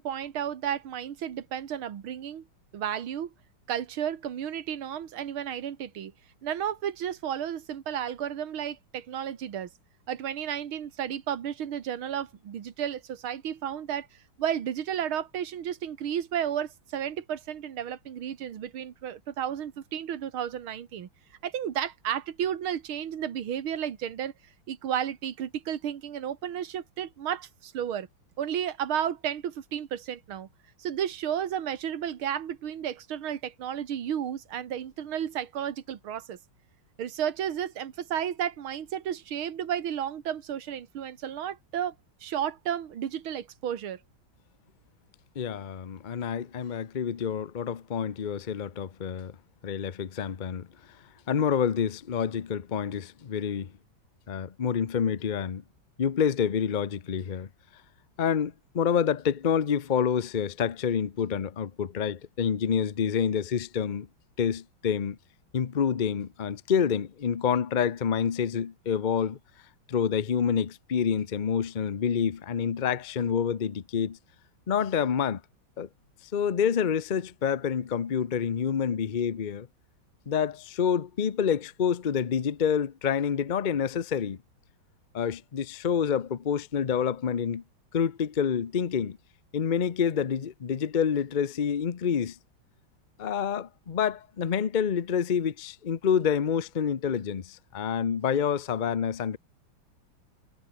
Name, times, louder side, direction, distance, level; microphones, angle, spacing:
voice 1, 0.0-2.4 2.7-3.3 3.7-6.1 6.4-9.7 10.1-14.1 14.4-21.1 21.4-24.3 24.7-28.1 28.4-30.5 30.8-36.4 37.0-41.9 42.2-44.0, right 9 dB, 80° right, 2.4 m, -32 dB
voice 2, 45.4-49.3 49.6-50.7 51.3-53.7 54.3-55.6 56.0-57.5 58.2-64.1 64.4-65.2 65.5-69.4 69.9-74.2 74.7-75.4 75.8-75.9 76.3-79.7 80.3-84.4 85.1-87.6 87.9-89.2 89.5-92.4 93.2-99.4, left 7 dB, 85° left, 0.4 m, -27 dB
omnidirectional pair, 2.3 m